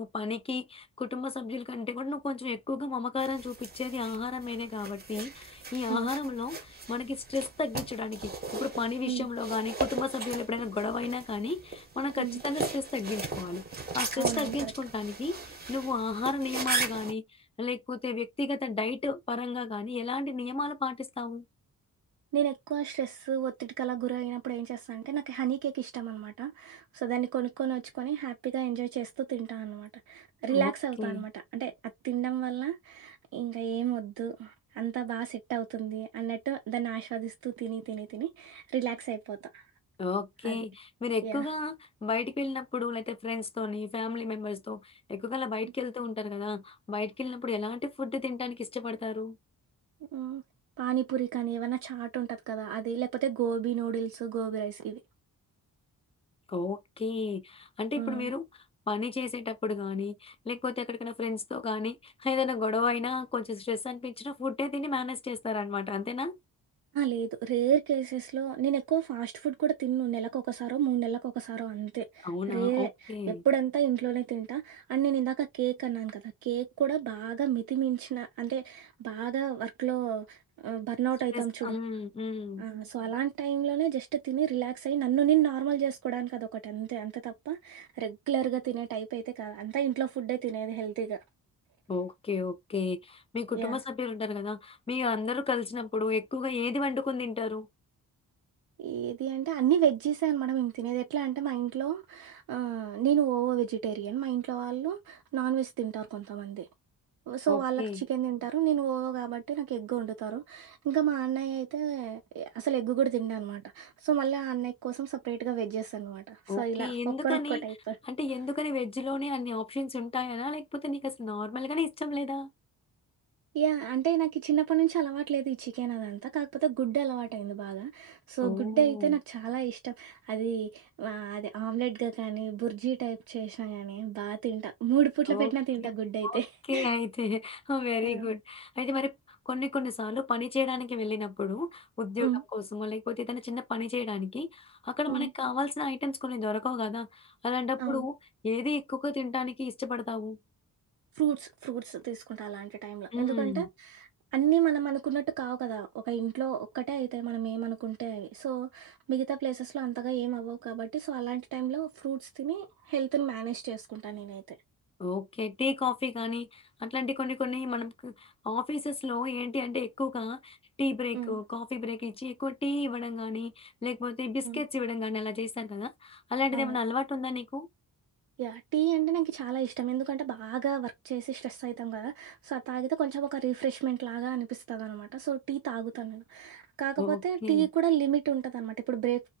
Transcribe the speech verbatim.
నువ్వు పనికి, కుటుంబ సభ్యుల కంటే కూడా నువ్వు కొంచెం ఎక్కువగా మమకారం చూపిచ్చేది ఆహారం మీదే కాబట్టి, ఈ ఆహారంలో మనకి స్ట్రెస్ తగ్గించడానికి ఇప్పుడు పని హ్మ్. విషయంలో గానీ, కుటుంబ సభ్యులు ఎప్పుడైనా గొడవైనా కానీ, మనం హ్మ్. ఖచ్చితంగా స్ట్రెస్ తగ్గించుకోవాలి. ఆ స్ట్రెస్ అవునండి. కరెక్ట్. తగ్గించుకుంటానికి నువ్వు ఆహార నియమాలు గానీ, లేకపోతే వ్యక్తిగత డైట్ పరంగా గానీ, ఎలాంటి నియమాలు పాటిస్తావు? నేనెక్కువ స్ట్రెస్, ఒత్తిడికలా గురైనప్పుడు ఏం చేస్తా అంటే, నాకు హనీ కేక్ ఇష్టమనమాట. సో, దాన్ని కొనుక్కొనొచ్చుకొని హ్యాపీగా ఎంజాయ్ చేస్తూ తింటా అనమాట. రిలాక్స్ అవుతా ఓకే. అనమాట. అంటే అది తినడం వల్ల ఇంక ఏమొద్దు, అంతా బా సెట్ అవుతుంది అన్నట్టు దాన్ని ఆస్వాదిస్తూ తిని, తిని, తిని రిలాక్స్ అయిపోతా. ఓకే. అది. యాహ్! మీరెక్కువగా బయటికి వెళ్ళినప్పుడు లేతే ఫ్రెండ్స్‌తోని, ఫ్యామిలీ మెంబర్స్‌తో ఎక్కువగా అలా బయటికెళ్తూ ఉంటారు గదా! బయటికెళ్ళినప్పుడు ఎలాంటి ఫుడ్ తినటానికి ఇష్టపడతారు? హ్మ్. పానీపూరి కానీ, ఏవన్నా చాట్ ఉంటది కదా! అది లేకపోతే గోబీ నూడిల్స్, గోబీ రైస్ ఇవి. ఓకే. అంటే ఇప్పుడు హ్మ్. మీరు పని చేసేటప్పుడు గానీ, లేకపోతే ఎక్కడికైనా ఫ్రెండ్స్‌తో గానీ, ఏదైనా గొడవైనా, కొంచెం స్ట్రెస్ అనిపించినా ఫుడ్డే తిని మేనేజ్ చేస్తారనమాట. అంతేనా? ఆ! లేదు. రేర్ కేసెస్‌లో నేనెక్కువ ఫాస్ట్ ఫుడ్ కూడా తినను. నెలకొకసారో, మూడు నెలలకొకసారో అంతే. అవునా? రేరే. ఓకే. ఎప్పుడంతా ఇంట్లోనే తింటా. అండ్ నేనిందాక కేక్ అన్నాను కదా! కేక్ కూడా బాగా మితిమించిన అంటే బాగా వర్క్‌లో ఆహ్, బర్న్‌ఔట్ స్ట్రెస్ అయితాం చూడు. హ్మ్. హ్మ్. ఆ! సో, అలాంటి టైంలోనే జస్ట్ తిని రిలాక్స్ అయ్యి నన్ను నేను నార్మల్ చేసుకోవడానికి అదొకటి అంతే. అంతే తప్ప రెగ్యులర్‌గా తినే టైప్ అయితే కాదు. అంతా ఇంట్లో ఫుడ్డే తినేది హెల్తీగా. ఓకే. ఓకే. మీ కుటుంబ యాహ్! సభ్యులుంటారు గదా! మీరందరూ కలిసినప్పుడు ఎక్కువగా ఏది వండుకొని తింటారు? ఏది అంటే అన్నీ వెజ్జీసే అనమాట మేము తినేది. ఎట్లా అంటే మా ఇంట్లో ఆహ్, నేను ఓవో వెజిటేరియన్. మా ఇంట్లో వాళ్ళు నాన్ వెజ్ తింటారు కొంతమంది. So, okay. వాళ్ళకి చికెన్ తింటారు. నేను ఓవో కాబట్టి నాకు ఎగ్ వండుతారు. ఇంకా మా అన్నయ్య అయితే అసలు ఎగ్ కూడా తినడనమాట. సో, మళ్ళీ ఆ అన్నయ్య కోసం సెపరేట్‌గా వెజ్ చేస్తాననమాట. So, okay. ఇలా ఎందుకని? ఒక్కరొక్కో టైప్. అంటే ఎందుకని వెజ్‌లోనే అన్ని ఆప్షన్స్ ఉంటాయనా? లేకపోతే నీకసలు నార్మల్‌గానే ఇష్టం లేదా? యాహ్! అంటే నాకి చిన్నప్పటి నుంచి అలవాటు లేదు ఈ చికెన్ అదంతా. కాకపోతే గుడ్డు అలవాటయింది బాగా. సో, గుడ్డయితే ఓహ్! నాకు చాలా ఇష్టం. అది ఆహ్, అది ఆమ్లెట్‌గా కానీ, బుర్జీ టైప్ చేసినా గానీ బా తింటా. మూడు పూట్ల పెట్టినా ఓకే. తింటా గుడ్డయితే. ఓకే. అయితే వెరీ ఆ! గుడ్. అయితే మరి కొన్ని కొన్ని సార్లు పని చేయడానికి వెళ్ళినప్పుడు హ్మ్. ఉద్యోగం కోసమో, లేకపోతే ఏదైనా చిన్న పని చేయడానికి అక్కడ హ్మ్. మనకు కావాల్సిన ఐటెమ్స్ కొన్ని దొరకవు గదా! అలాంటప్పుడు అవును. ఏది ఎక్కువగా తినటానికి ఇష్టపడతావు? ఫ్రూట్స్, ఫ్రూట్స్ తీసుకుంటా అలాంటి టైంలో. హ్మ్. ఎందుకంటే, అన్నీ మనం అనుకున్నట్టు కావు కదా! ఒక ఇంట్లో ఒక్కటే అయితాయి మనం ఏమనుకుంటే అవి. సో, మిగతా ప్లేసెస్‌లో అంతగా ఏం అవ్వవు కాబట్టి, సో, అలాంటి టైంలో ఫ్రూట్స్ తిని హెల్త్‌ని మేనేజ్ చేసుకుంటా నేనైతే. ఓకే. టీ, కాఫీ కానీ అట్లాంటి కొన్ని కొన్ని మనకు ఆఫీసెస్‌లో ఏంటి అంటే ఎక్కువగా టీ బ్రేక్, హ్మ్. కాఫీ బ్రేక్ ఇచ్చి ఎక్కువ టీ ఇవ్వడం గానీ, లేకపోతే హ్మ్. బిస్కెట్స్ ఇవ్వడం గానీ అలా చేస్తారు కదా! అవును. అలాంటిదేమన్నా అలవాటుందా నీకు? యాహ్! టీ అంటే నాకి చాలా ఇష్టం. ఎందుకంటే బాగా వర్క్ చేసి స్ట్రెస్ అయితాం కదా! సో, అది తాగితే కొంచెం ఒక రిఫ్రెష్‌మెంట్ లాగా అనిపిస్తదనమాట. సో, టీ తాగుతాను నేను. కాకపోతే ఓకే. టీ కూడా లిమిట్ ఉంటదనమాట. ఇప్పుడు బ్రేక్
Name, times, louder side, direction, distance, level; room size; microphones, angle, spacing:
voice 1, 0.0-13.6 13.9-17.2 17.6-21.4 30.5-30.7 31.0-31.3 40.0-49.4 56.5-58.5 58.9-66.3 72.2-73.4 81.3-82.7 91.9-97.7 107.5-108.0 116.5-117.6 118.0-122.5 128.4-129.2 135.3-135.5 136.2-136.4 136.7-139.1 139.5-148.2 148.4-150.4 153.1-153.7 165.0-177.7 187.0-187.7, left 4 dB, 15° left, 0.4 m, -33 dB
sound 1, 3.2-17.1, right 4 dB, 25° right, 0.6 m, -37 dB
voice 2, 14.2-14.7 22.3-31.7 32.0-39.6 40.4-40.6 41.2-41.5 50.1-50.4 50.8-55.0 58.0-58.3 66.9-80.4 80.6-81.8 82.6-91.2 93.6-93.8 98.8-106.7 107.3-118.0 123.5-136.5 136.7-136.9 138.0-138.3 142.2-142.4 145.1-145.3 147.8-148.1 151.2-164.4 171.1-171.4 174.4-174.6 176.5-176.8 178.4-189.3, right 10 dB, 85° right, 0.5 m, -31 dB
2.6 x 2.4 x 2.6 m
wide cardioid pair, 125°, 35 cm